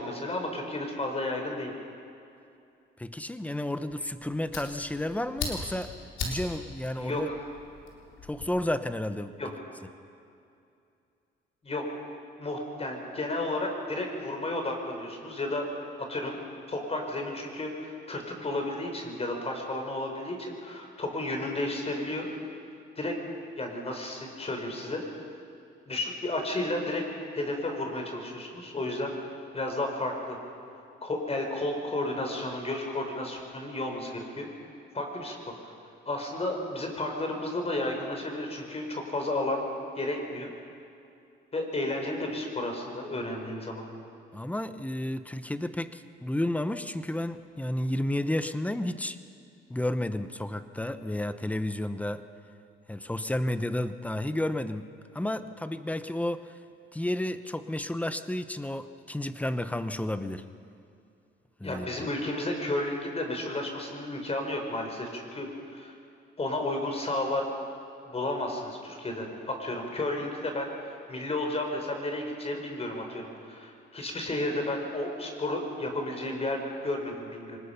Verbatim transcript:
mesela ama Türkiye'de fazla yaygın değil. Peki şey yani orada da süpürme tarzı şeyler var mı yoksa güce mi yani orada? Yok. Çok zor zaten herhalde. Yok. Yok. Yani genel olarak direkt vurmaya odaklanıyorsunuz ya da atıyorum toprak zemin çünkü tırtıklı olabildiği için ya da taş falan olabildiği için topun yönünü değiştirebiliyor. Direkt yani nasıl söyleyeyim size düşük bir açıyla direkt hedefe vurmaya çalışıyorsunuz. O yüzden biraz daha farklı. El kol koordinasyonu, göz koordinasyonunun iyi olması gerekiyor. Farklı bir spor. Aslında bizim parklarımızda da yaygınlaşabilir çünkü çok fazla alan gerekmiyor. Ve eğlenceli de bir spor aslında öğrendiğin zaman. Ama e, Türkiye'de pek duyulmamış çünkü ben yani yirmi yedi yaşındayım hiç görmedim sokakta veya televizyonda yani sosyal medyada dahi görmedim. Ama tabii belki o diğeri çok meşhurlaştığı için o ikinci planda kalmış olabilir. Yani, yani bizim ülkemizde curling'in de meşhurlaşmasının imkanı yok maalesef çünkü ona uygun sahalar bulamazsınız Türkiye'de. Atıyorum curling'de ben milli olacağım desem nereye gideceğimi bilmiyorum atıyorum. Hiçbir şehirde ben o sporu yapabileceğim bir yer görmedim.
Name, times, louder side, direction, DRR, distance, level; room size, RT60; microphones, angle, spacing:
voice 1, 0.0-1.7 7.0-7.2 9.4-9.5 11.6-11.8 12.4-15.6 16.0-16.4 16.7-22.3 23.0-23.2 23.6-25.0 25.9-27.0 27.3-29.1 29.5-30.4 31.0-34.5 34.9-35.5 36.1-39.7 40.0-40.5 41.5-43.8 61.6-65.9 66.4-67.5 68.0-77.6, left 2 dB, 30° left, 3 dB, 4.3 m, -32 dB
voice 2, 3.0-5.9 6.2-7.3 8.2-9.3 44.3-49.2 49.7-52.3 52.9-54.8 55.1-56.5 56.9-60.4 61.6-61.9, left 1 dB, 5° left, 11 dB, 0.9 m, -31 dB
Fire, 3.9-8.5, left 3 dB, 75° left, 3.8 m, -39 dB
25.0 x 20.0 x 5.7 m, 2.5 s
cardioid pair, 90°, 20 cm